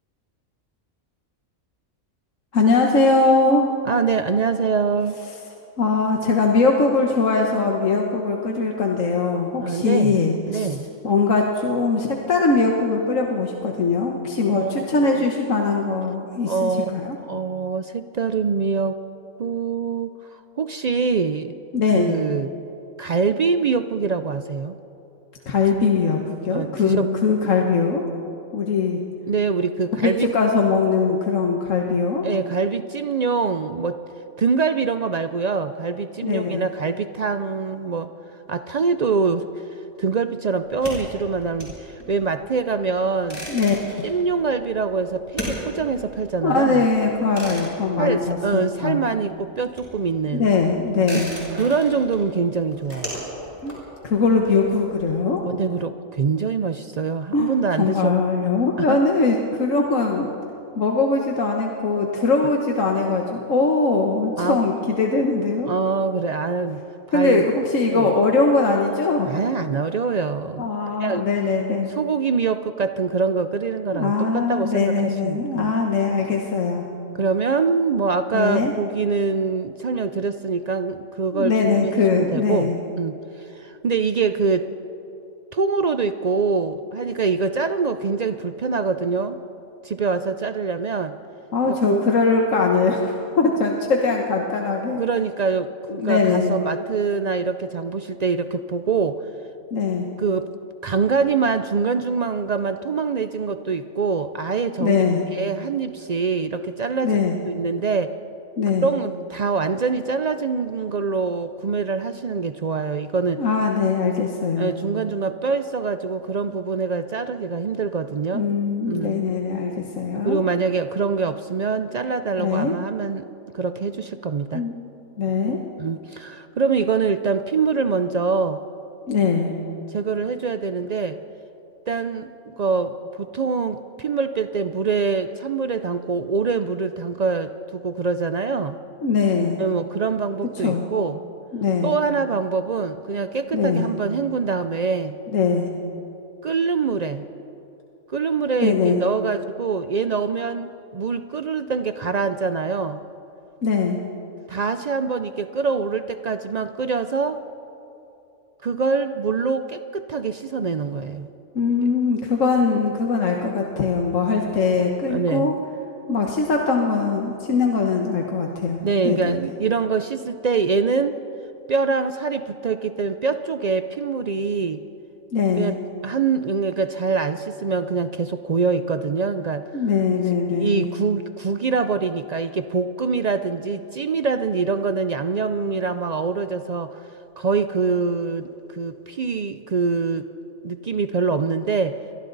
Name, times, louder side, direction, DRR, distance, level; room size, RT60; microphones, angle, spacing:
voice 1, 2.5-3.7 5.8-10.7 11.0-17.2 21.7-22.1 25.5-28.0 28.5-29.0 30.0-32.3 36.2-36.7 43.5-44.1 46.4-49.0 50.3-51.3 53.6-53.7 54.0-55.4 57.3-60.3 60.7-65.7 67.1-69.3 70.6-71.9 73.9-76.9 78.3-78.7 81.3-82.8 91.5-95.0 96.0-96.6 99.7-100.1 104.8-105.2 107.0-107.4 108.6-108.9 113.4-114.7 118.3-120.4 122.4-122.7 124.5-124.7 125.2-125.6 129.1-129.5 139.0-139.6 140.6-140.8 141.5-141.9 143.5-143.9 145.3-145.7 148.6-149.0 153.6-154.0 161.5-165.5 166.1-168.8 169.0-169.4 175.3-175.7 179.7-180.9, left 4 dB, 65° left, 1 dB, 1.6 m, -21 dB
voice 2, 3.9-5.2 9.6-10.2 10.5-10.9 14.5-14.9 16.5-17.0 17.3-19.0 19.4-20.1 20.6-21.5 21.9-22.5 23.0-24.8 26.5-27.1 29.3-30.3 32.2-34.0 34.4-38.1 38.5-39.5 40.0-43.5 44.0-46.8 48.0-50.5 51.1-51.2 51.5-53.2 55.4-58.1 58.8-59.0 64.4-64.6 65.7-66.8 67.1-67.4 67.9-68.1 69.3-70.7 71.0-71.3 72.0-75.7 77.2-82.7 83.0-83.2 83.5-84.7 85.5-89.4 89.8-91.2 91.7-92.0 95.0-99.2 100.2-100.5 100.8-105.0 105.3-107.2 107.5-108.1 108.8-113.4 114.6-118.5 118.8-119.2 120.2-123.2 123.5-124.6 125.8-128.6 129.9-131.2 131.9-138.8 139.6-141.2 141.8-145.2 146.4-147.3 148.1-153.0 154.5-157.4 158.6-161.3 165.1-165.5 168.8-171.2 171.7-174.8 175.6-175.7 176.0-179.7 180.5-187.0 187.4-190.3 190.6-192.0, right 5 dB, 65° right, 10 dB, 0.4 m, -24 dB
sound 1, 40.6-49.0 49.2-55.0, equal, 10° left, 6.2 m, -36 dB
28.5 x 23.0 x 4.0 m, 2.9 s
omnidirectional pair, 1.4 m